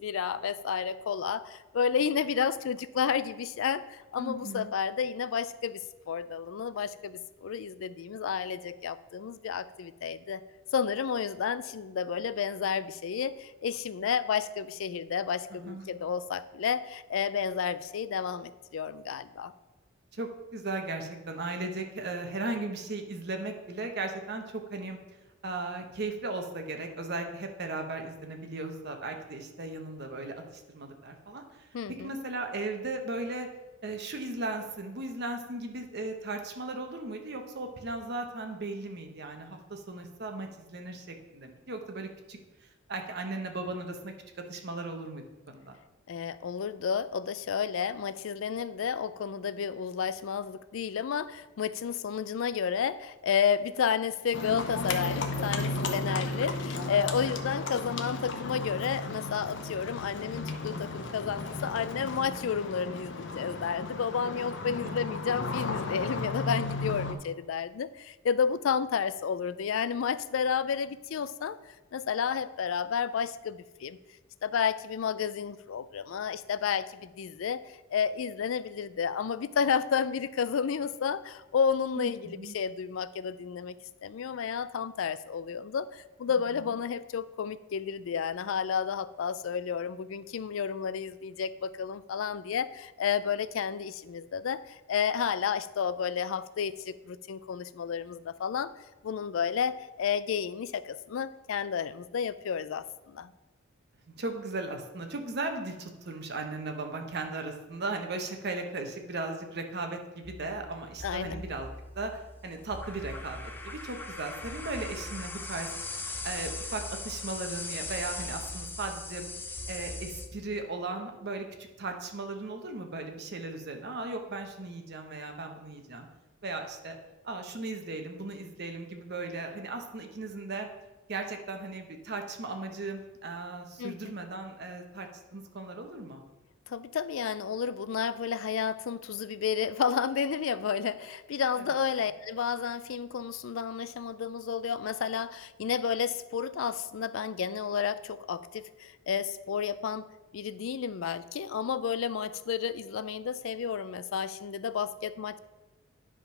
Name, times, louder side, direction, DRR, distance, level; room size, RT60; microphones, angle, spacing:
voice 1, 0.0-5.8 6.1-10.4 10.7-19.5 31.7-32.1 46.1-74.0 74.4-77.6 77.9-83.7 84.0-98.7 99.0-103.3 111.0-111.4 133.8-134.1 136.7-150.1 150.3-155.4, left 7 dB, 80° left, 15 dB, 0.4 m, -31 dB
voice 2, 4.2-4.7 15.5-16.0 20.1-25.0 25.4-31.7 32.0-33.5 33.8-44.1 44.5-45.8 56.8-57.0 64.6-65.1 82.0-82.5 104.2-111.7 111.9-115.7 116.2-119.3 119.7-121.4 121.8-126.1 126.4-127.0 127.2-130.7 131.1-136.2, right 2 dB, 55° right, 5 dB, 1.0 m, -37 dB
Livestock farm animals working animals, 54.3-67.1, left 2 dB, 65° left, 0.8 m, -34 dB
sound 1, 110.2-120.3, left 2 dB, 10° left, 0.6 m, -40 dB
10.0 x 3.7 x 5.7 m, 1.1 s
head